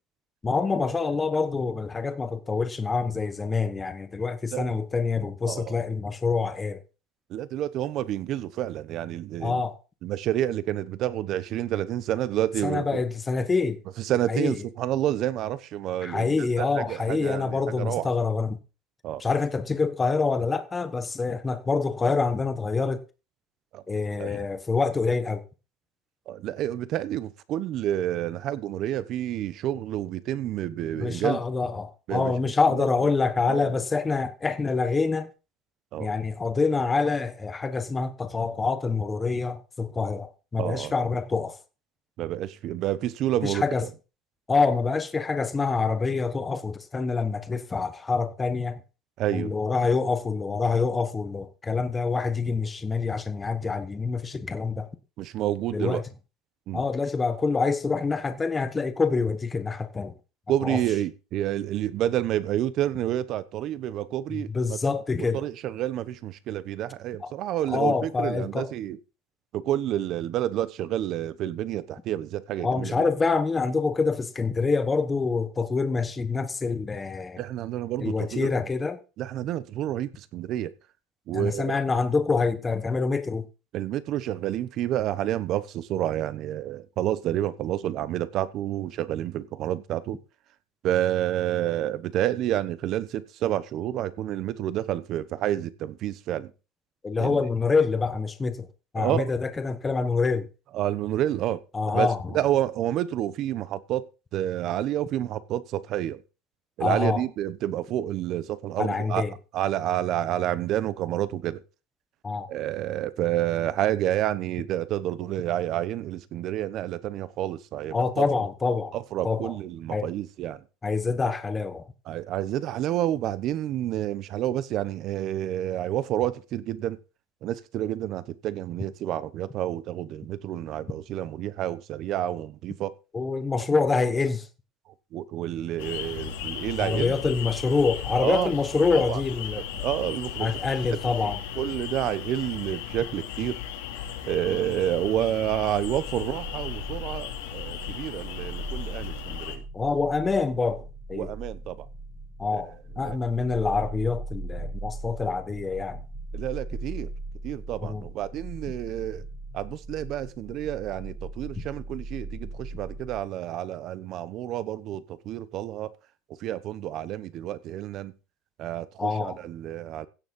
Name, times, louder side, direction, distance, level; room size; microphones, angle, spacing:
voice 1, 0.4-6.8 9.4-9.8 12.6-13.8 14.3-14.5 16.0-18.6 19.2-23.0 23.9-25.4 30.9-35.3 36.0-41.6 43.4-43.8 44.5-48.8 49.3-54.9 55.7-56.0 56.7-60.1 60.6-60.8 64.3-65.4 67.2-67.3 67.7-68.7 72.6-77.4 78.0-79.0 81.3-83.5 97.0-98.7 98.9-100.5 101.7-102.2 106.8-107.2 108.8-109.3 112.2-112.5 117.9-119.0 119.2-119.5 119.9-120.1 120.8-121.8 133.1-134.5 136.8-139.7 140.4-141.4 149.7-150.8 151.1-151.3 152.4-156.0 157.8-158.0 169.0-169.4, left 4 dB, 10° left, 1.2 m, -26 dB
voice 2, 4.5-4.8 5.4-5.8 7.3-9.6 10.0-13.0 14.0-18.1 19.0-19.2 23.7-23.8 24.2-24.4 26.3-31.4 32.1-32.3 32.7-33.1 33.5-33.7 35.9-36.1 40.6-40.9 42.2-43.6 49.2-49.5 55.2-56.0 56.7-56.8 60.5-64.8 65.2-69.0 69.5-73.0 77.4-78.5 79.2-80.7 81.3-81.7 83.7-90.2 90.8-96.5 97.2-97.4 99.0-99.3 100.7-101.6 101.9-104.0 104.3-106.2 106.8-109.2 109.5-111.6 112.5-118.2 118.9-120.6 122.1-127.0 127.4-132.9 135.1-137.1 138.2-138.6 138.9-139.2 139.7-140.6 141.2-143.6 144.2-149.6 151.1-151.9 152.5-152.6 153.0-153.2 156.3-157.1 157.4-159.2 159.5-165.9 166.4-168.1 168.6-170.1, right 12 dB, 35° right, 1.0 m, -29 dB
sound 1, 135.8-149.6, left 10 dB, 90° left, 3.5 m, -36 dB
sound 2, 145.8-163.2, right 2 dB, 15° right, 1.9 m, -39 dB
16.5 x 6.9 x 5.4 m
cardioid pair, 175°, 0 cm